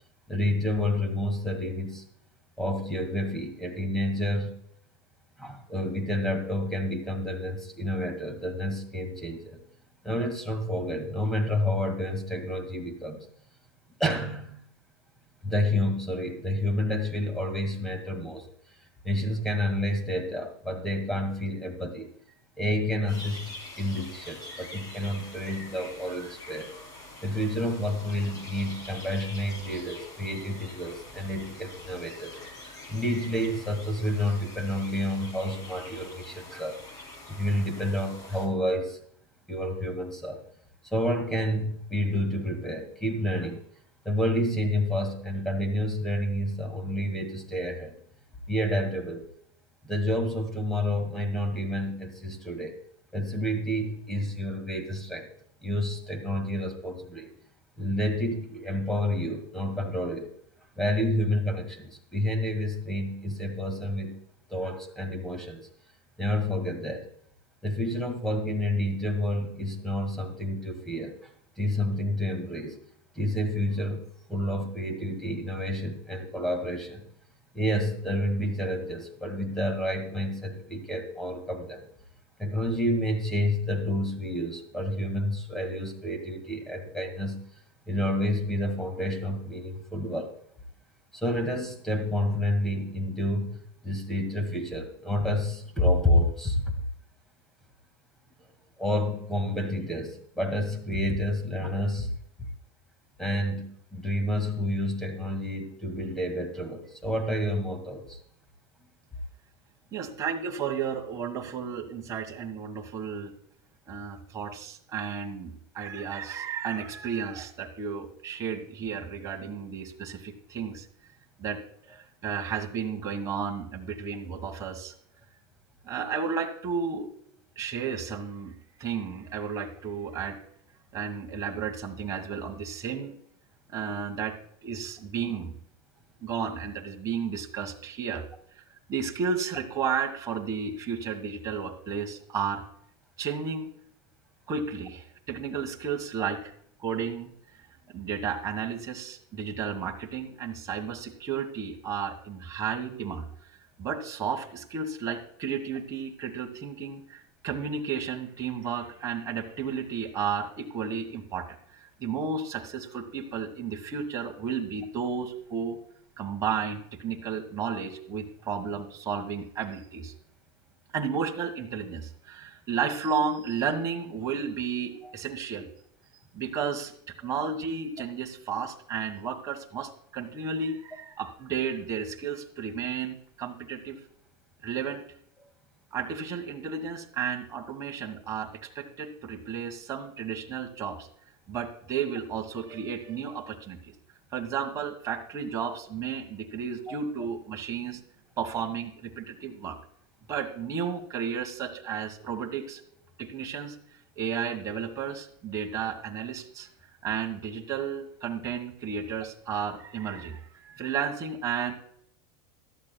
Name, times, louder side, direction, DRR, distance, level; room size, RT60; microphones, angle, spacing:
voice 1, 0.3-2.0 2.6-4.6 5.4-9.6 10.0-13.3 14.0-14.6 15.4-18.5 19.0-22.1 22.6-26.7 27.2-32.4 32.9-36.8 37.0-39.0 39.5-40.4 40.8-43.6 44.1-48.0 48.5-49.2 49.8-52.8 53.1-55.3 55.6-57.3 57.8-60.3 60.8-64.2 64.5-65.7 66.2-67.1 67.6-71.3 71.6-72.8 73.2-74.0 74.3-77.0 77.5-81.8 82.4-87.4 87.9-90.3 91.1-96.6 98.8-102.1 103.2-108.2 196.9-197.0, left 1 dB, 5° left, 6 dB, 2.0 m, -29 dB
sound 1, 23.1-38.5, left 2 dB, 30° left, 3.7 m, -45 dB
voice 2, 109.9-113.3 113.9-120.9 121.4-121.6 121.9-124.9 125.8-127.1 127.6-128.5 128.8-130.4 130.9-133.2 133.7-135.5 136.2-138.3 138.9-142.6 143.2-143.7 144.5-146.5 146.8-147.3 147.9-153.3 153.8-165.8 166.2-170.1 170.9-175.7 176.3-184.0 184.6-185.0 185.9-191.1 191.5-193.9 194.3-198.0 198.4-199.8 200.3-202.8 203.2-203.8 204.2-206.7 207.0-211.7, right 6 dB, 25° right, 1 dB, 1.6 m, -33 dB
17.5 x 12.5 x 2.3 m, 0.66 s
supercardioid pair, 150°, 13 cm